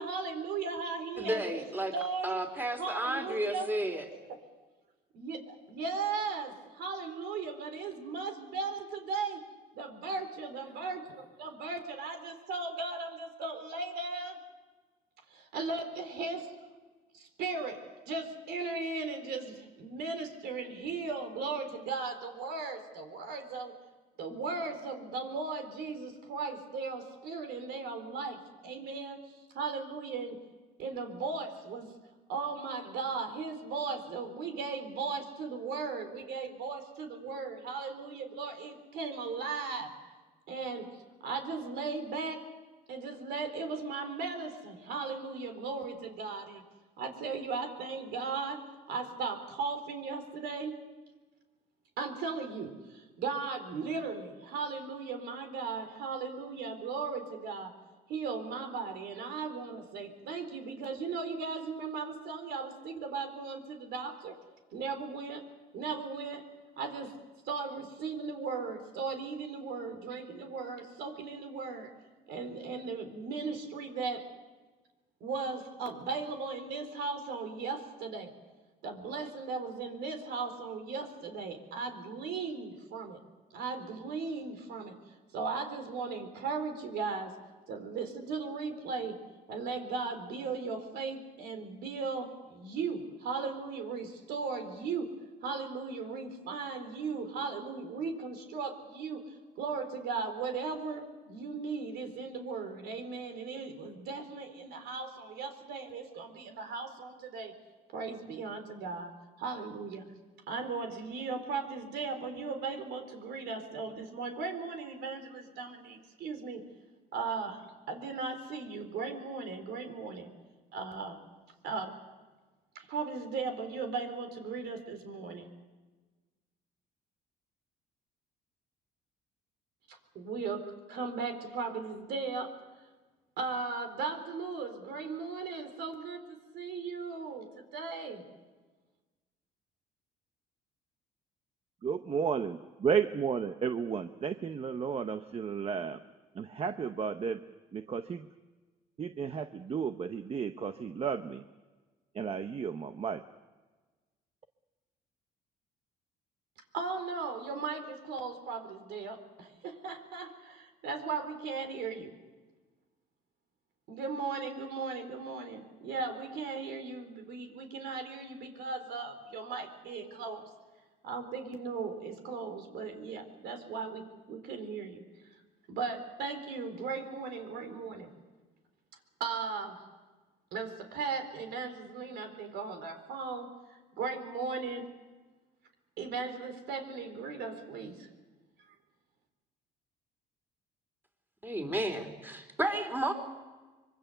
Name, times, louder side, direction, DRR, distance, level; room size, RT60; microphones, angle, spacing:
voice 1, 0.0-1.7 1.9-2.4 2.8-3.7 4.3-4.4 5.1-9.4 9.7-14.4 15.3-16.5 17.1-23.7 24.2-30.4 30.8-31.9 32.3-40.1 40.5-42.5 42.9-46.6 47.0-48.6 48.9-50.8 52.0-57.7 58.1-64.3 64.7-65.4 65.7-66.5 66.8-67.2 67.4-71.9 72.3-74.3 75.2-78.3 78.8-83.2 83.5-87.3 87.7-89.2 89.5-95.1 95.4-99.2 99.6-107.5 107.9-109.1 109.4-110.1 110.5-116.6 117.1-120.3 120.7-121.2 121.6-121.9 122.7-125.5 129.9-132.6 133.4-138.2 156.7-162.1 163.9-170.5 171.0-175.0 175.7-178.1 179.2-179.9 180.5-184.8 186.0-188.1, right 4 dB, 80° right, 6 dB, 4.2 m, -37 dB
voice 2, 1.2-1.9 2.2-4.0 191.4-193.1, right 1 dB, 10° right, 5 dB, 3.7 m, -32 dB
voice 3, 141.8-146.0 146.3-147.4 147.7-148.3 149.0-151.4 152.1-153.2, right 6 dB, 35° right, 9 dB, 0.9 m, -33 dB
25.5 x 23.5 x 6.9 m, 1.3 s
cardioid pair, 110°, 17 cm